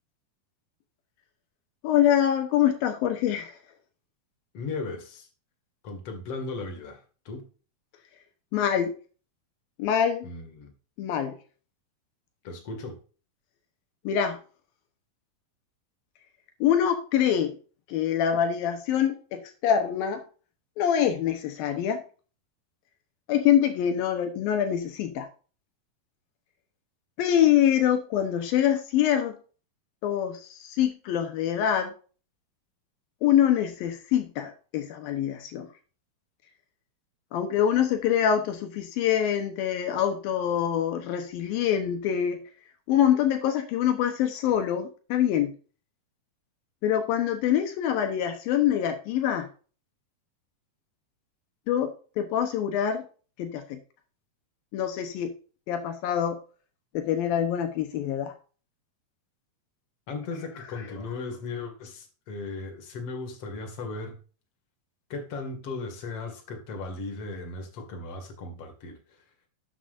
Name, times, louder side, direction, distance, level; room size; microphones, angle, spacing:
voice 1, 1.8-3.6 8.5-8.9 9.8-10.3 11.0-11.4 14.0-14.4 16.6-17.6 17.9-20.2 20.8-22.0 23.3-25.3 27.2-29.4 30.0-31.9 33.2-35.7 37.3-42.4 42.9-45.5 46.8-49.5 51.7-53.1 53.4-53.8 54.7-55.3 55.7-56.4 56.9-58.3, left 9 dB, 80° left, 2.9 m, -25 dB
voice 2, 4.5-5.3 5.8-7.5 10.2-10.7 12.4-13.0 60.1-64.2 65.1-69.0, left 3 dB, 45° left, 2.9 m, -36 dB
12.0 x 8.0 x 2.6 m
omnidirectional pair, 4.2 m